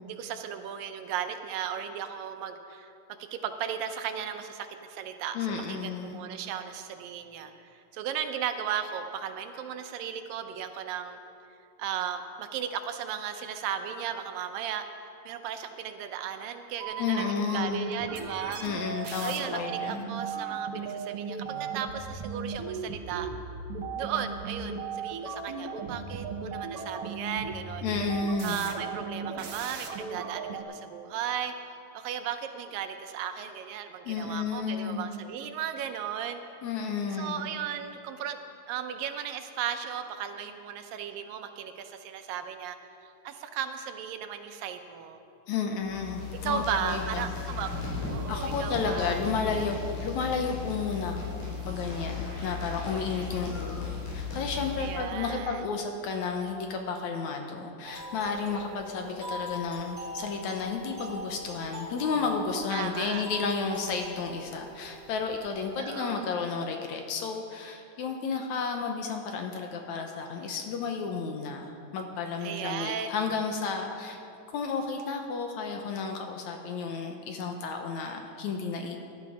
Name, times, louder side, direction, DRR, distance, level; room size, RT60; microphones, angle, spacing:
voice 1, 0.0-2.9 3.3-5.4 5.7-11.2 11.8-14.9 15.3-18.6 19.2-23.3 24.0-27.8 28.4-31.5 31.9-36.4 37.1-38.4 38.7-45.2 46.4-47.7 48.1-49.2 52.6-53.0 54.8-55.6 58.5-58.8 62.7-63.3 65.8-66.3 72.4-73.1, right 8 dB, 80° right, 7 dB, 2.5 m, -36 dB
voice 2, 5.3-6.3 17.0-17.9 18.6-20.1 27.8-28.6 34.1-35.1 36.6-37.5 45.5-47.3 48.3-74.2 74.5-79.0, left 5 dB, 70° left, 4 dB, 2.0 m, -32 dB
sound 1, 16.8-30.6, right 5 dB, 60° right, 1.6 m, -37 dB
sound 2, 45.8-55.2, left 4 dB, 90° left, 6.0 m, -36 dB
sound 3, 57.8-65.7, equal, 30° right, 2.3 m, -42 dB
17.0 x 12.0 x 4.9 m, 2.6 s
omnidirectional pair, 3.9 m